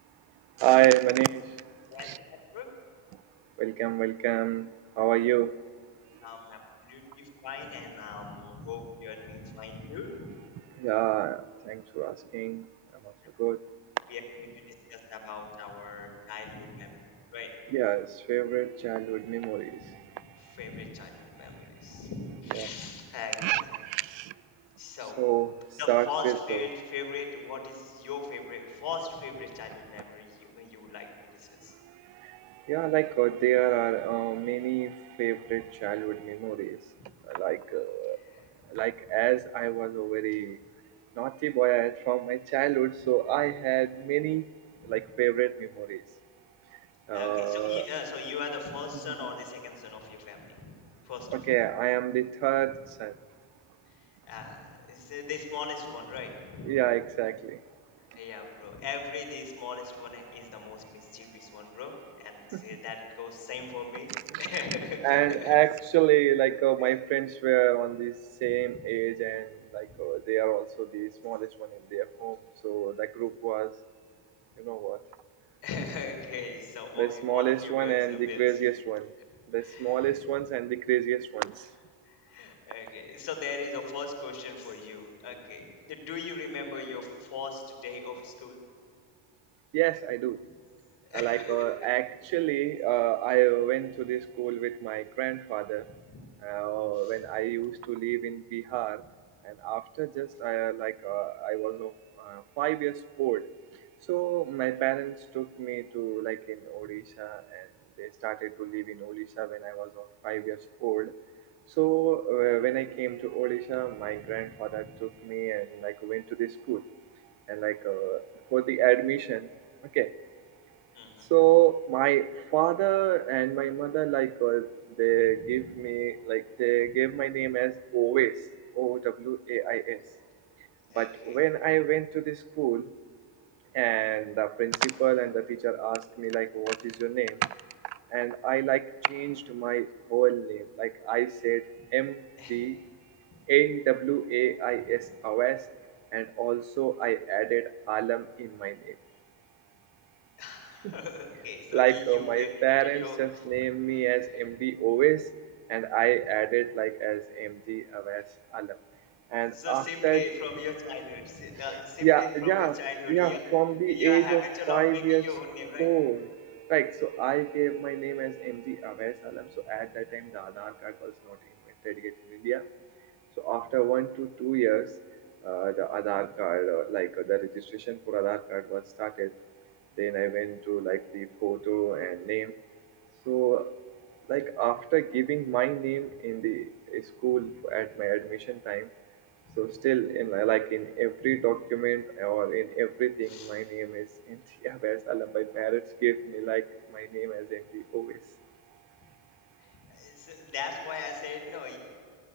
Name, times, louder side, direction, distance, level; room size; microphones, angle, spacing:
voice 1, 0.6-1.6 2.0-2.2 3.6-4.7 5.0-5.6 10.8-12.6 13.4-13.6 17.7-19.8 22.5-22.7 23.4-24.3 25.2-25.5 25.9-26.6 32.3-32.4 32.7-36.8 37.3-38.2 38.7-40.6 41.2-44.5 44.9-46.0 47.1-47.9 51.3-53.1 56.7-57.6 62.5-62.6 64.3-64.4 65.0-71.5 71.9-72.4 72.6-73.8 74.6-75.0 77.0-79.1 79.5-81.5 89.7-90.4 91.1-95.8 96.4-99.0 99.4-101.9 102.2-103.5 104.1-107.7 108.0-111.1 111.8-116.8 117.5-118.2 118.5-119.5 119.9-120.1 121.3-124.7 125.0-128.4 128.8-130.0 131.0-132.9 133.7-137.4 138.1-141.7 141.9-142.2 142.5-142.8 143.5-145.7 146.1-148.9 150.8-151.0 151.7-155.3 155.7-158.3 158.5-158.8 159.3-160.2 162.0-162.8 163.1-164.4 164.7-165.2 165.8-171.4 171.8-172.6 173.4-174.9 175.4-179.3 180.0-182.5 183.3-183.7 184.3-188.9 189.6-194.4 194.6-196.7 196.9-198.2, right 17 dB, 65° right, 0.6 m, -28 dB
voice 2, 1.9-2.2 2.5-2.7 6.2-10.3 14.1-17.1 17.3-17.5 19.8-19.9 20.4-23.7 24.8-25.2 25.8-31.7 38.2-38.5 47.1-50.7 51.0-51.6 54.2-56.7 58.1-64.1 64.4-65.6 66.8-67.0 68.4-68.6 69.9-70.0 75.6-78.7 79.6-80.2 82.1-88.6 91.1-91.7 95.8-96.2 96.9-97.3 106.8-106.9 113.7-114.5 114.7-114.9 120.9-121.3 125.2-125.6 126.8-126.9 130.9-131.4 142.4-142.6 143.3-143.4 150.4-153.4 153.8-154.5 159.5-163.4 163.7-165.9 167.3-167.4 169.8-170.0 189.5-189.6 191.2-191.3 193.2-193.5 199.6-201.8, left 5 dB, 50° left, 4.6 m, -39 dB
24.0 x 17.5 x 9.5 m
cardioid pair, 165°, 50 cm